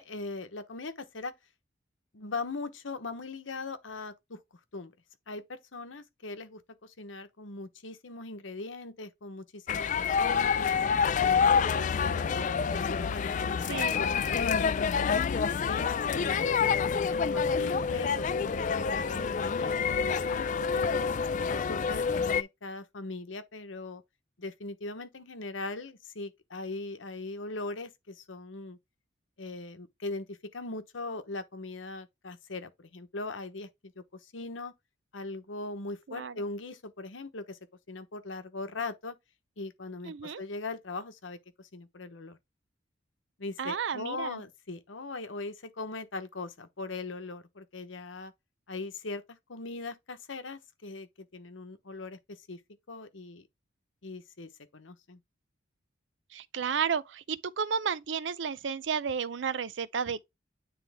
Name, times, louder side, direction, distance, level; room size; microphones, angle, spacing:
voice 1, 0.0-1.3 2.1-4.4 4.7-4.9 5.3-12.3 12.7-15.2 15.7-21.1 21.5-24.0 24.4-28.8 29.4-34.7 35.1-37.6 37.9-39.2 39.6-42.4 43.4-48.3 48.7-52.6 52.9-53.5 54.0-55.2, left 3 dB, 80° left, 1.0 m, -40 dB
sound 1, 9.7-22.4, left 6 dB, 40° left, 0.3 m, -27 dB
voice 2, 13.7-14.0 36.1-36.4 40.0-40.4 43.6-44.4 56.3-60.2, right 6 dB, 70° right, 0.5 m, -32 dB
9.4 x 3.4 x 3.4 m
head